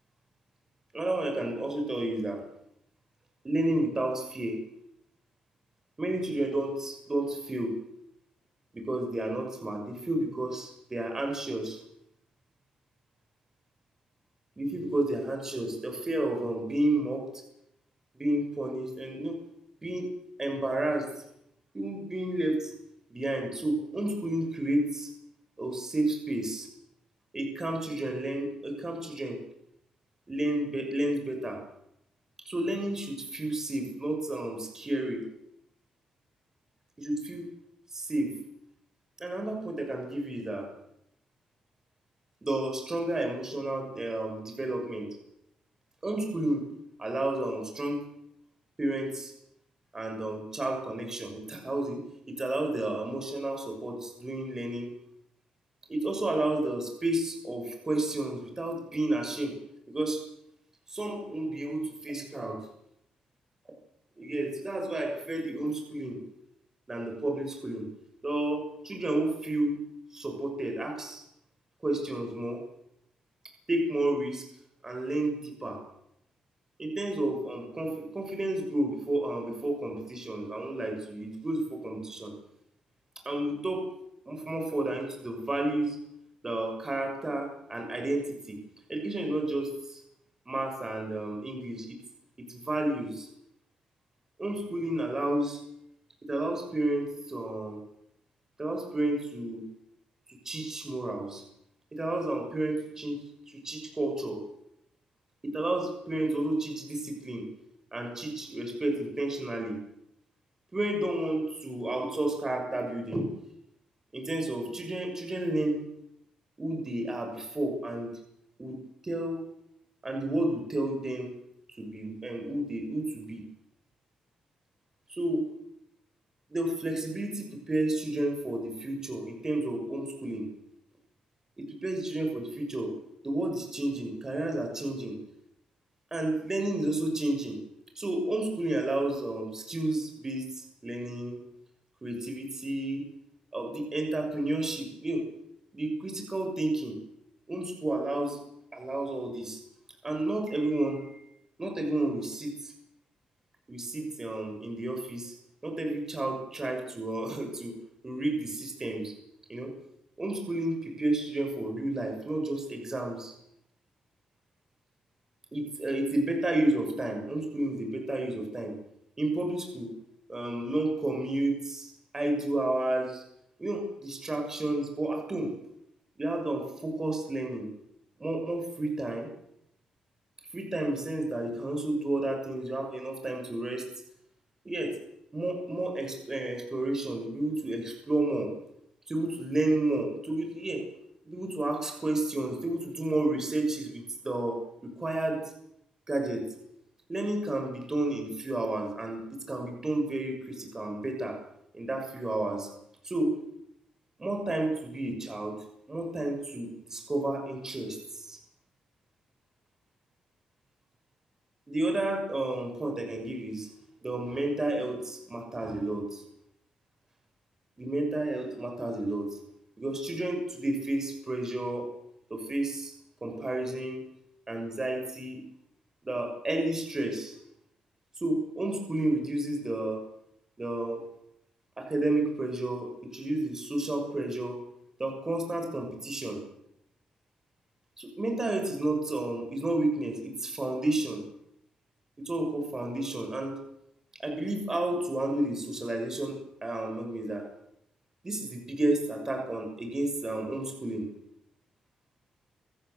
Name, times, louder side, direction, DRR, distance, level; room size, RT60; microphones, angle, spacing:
voice 1, 0.9-2.4 3.4-4.6 6.0-7.8 8.7-11.8 14.6-17.3 18.1-19.4 19.8-20.1 20.4-21.1 21.7-22.7 23.1-25.1 25.6-26.7 27.3-29.4 30.3-31.6 32.4-35.2 37.0-37.5 37.9-38.3 39.2-40.7 42.4-45.1 46.0-46.7 47.0-48.0 48.8-49.3 49.9-52.0 52.4-54.9 55.9-59.6 59.9-60.2 60.9-62.7 63.7-63.8 64.2-66.2 66.9-67.9 68.2-69.8 70.1-71.2 71.8-72.6 73.7-74.5 74.8-75.8 76.8-82.3 83.2-83.8 84.3-86.0 86.4-88.6 88.9-90.0 90.5-92.0 92.5-93.3 94.4-95.6 96.3-97.8 98.6-99.6 100.3-101.4 101.9-104.4 105.4-107.5 107.9-109.8 110.7-113.3 114.1-115.8 116.6-118.1 118.6-118.8 119.0-119.4 120.0-121.3 121.7-123.4 125.1-125.5 126.5-130.5 131.6-132.9 133.2-135.2 136.1-137.6 137.9-141.4 142.0-143.1 143.5-145.2 145.7-147.0 147.5-148.4 148.7-149.6 150.0-151.2 151.6-152.7 153.7-155.3 155.6-157.7 158.0-159.1 159.5-159.7 160.2-163.3 165.5-168.7 169.2-169.9 170.3-173.2 173.6-175.5 176.2-177.7 178.2-179.3 180.5-183.8 184.6-184.9 185.3-188.5 189.1-190.8 191.3-195.4 196.1-196.5 197.1-201.4 201.7-202.7 203.0-203.3 204.2-205.6 205.9-208.4 211.7-213.7 214.0-216.2 217.8-219.4 219.8-221.9 222.3-222.9 223.2-224.0 224.5-225.4 226.0-227.4 228.2-230.0 230.6-231.0 231.8-234.6 235.0-236.4 238.0-241.2 242.2-243.6 244.2-247.4 248.2-251.1, right 1 dB, 25° right, 3 dB, 6.3 m, -31 dB
27.5 x 14.5 x 7.9 m, 0.78 s
cardioid pair, 100°, 2 cm